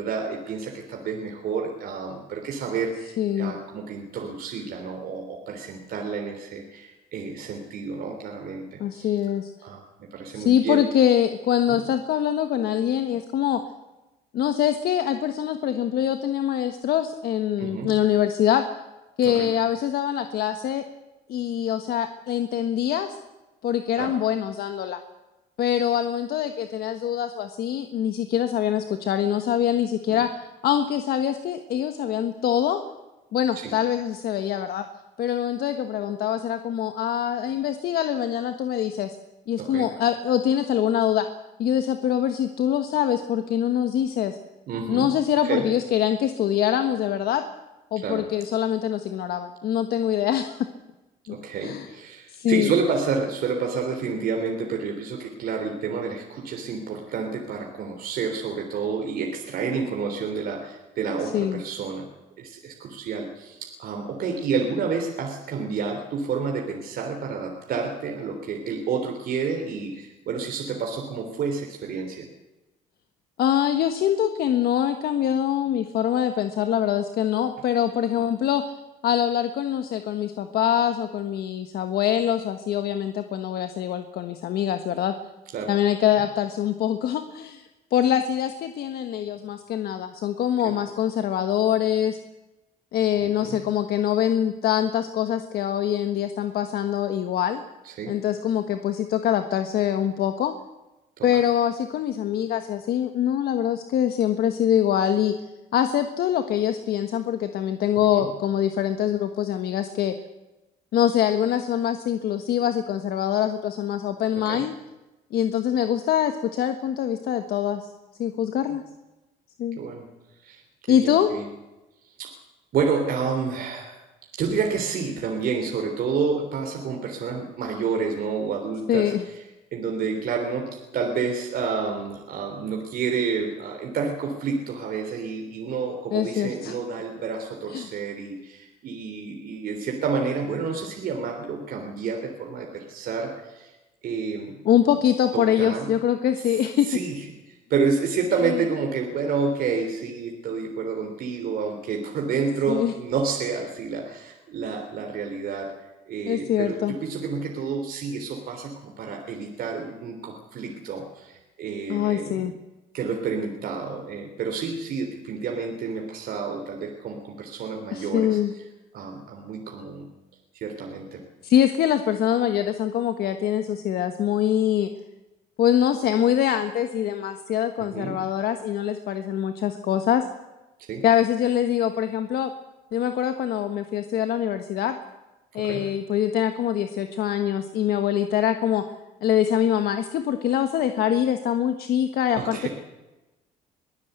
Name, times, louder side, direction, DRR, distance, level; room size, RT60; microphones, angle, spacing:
voice 1, 0.0-9.2 9.6-10.8 11.7-11.8 17.6-17.9 19.2-19.5 23.9-24.1 30.1-30.2 33.5-33.7 39.6-39.9 44.7-45.1 45.4-45.7 48.0-48.2 51.3-62.1 62.4-72.3 85.5-85.7 90.6-90.7 93.2-93.6 97.8-98.1 101.2-101.3 108.1-108.3 114.3-114.6 119.8-120.1 120.4-120.6 120.9-121.5 122.0-122.3 122.7-124.0 124.3-129.4 129.7-143.7 144.0-144.6 145.3-145.9 146.5-146.6 146.9-155.7 156.1-162.5 162.9-168.4 168.9-170.1 170.5-171.2 177.8-178.2 180.8-181.0 185.6-185.9 192.3-192.7, right 5 dB, 65° right, 2 dB, 3.5 m, -29 dB
voice 2, 3.2-3.6 8.8-9.5 10.3-13.6 14.3-18.6 19.2-20.8 21.3-23.2 23.6-25.0 25.6-32.8 33.3-34.8 35.2-39.2 39.5-41.2 41.6-44.4 44.9-47.4 47.9-50.7 51.3-51.4 51.6-51.9 52.3-52.7 61.3-61.6 73.4-85.1 85.7-92.2 92.9-97.6 98.1-100.5 101.2-105.3 105.7-110.1 110.9-114.7 115.3-117.9 118.2-118.8 119.6-119.8 120.9-121.3 128.9-129.2 136.1-136.8 137.7-137.9 144.6-146.9 148.5-148.6 152.7-152.9 156.3-156.9 161.9-162.5 167.9-168.5 171.4-174.9 175.6-180.3 181.0-182.5 182.9-185.0 185.5-188.9 189.2-192.7, left 10 dB, 65° left, 8 dB, 1.4 m, -24 dB
23.0 x 16.0 x 8.1 m, 1.0 s
cardioid pair, 110°, 17 cm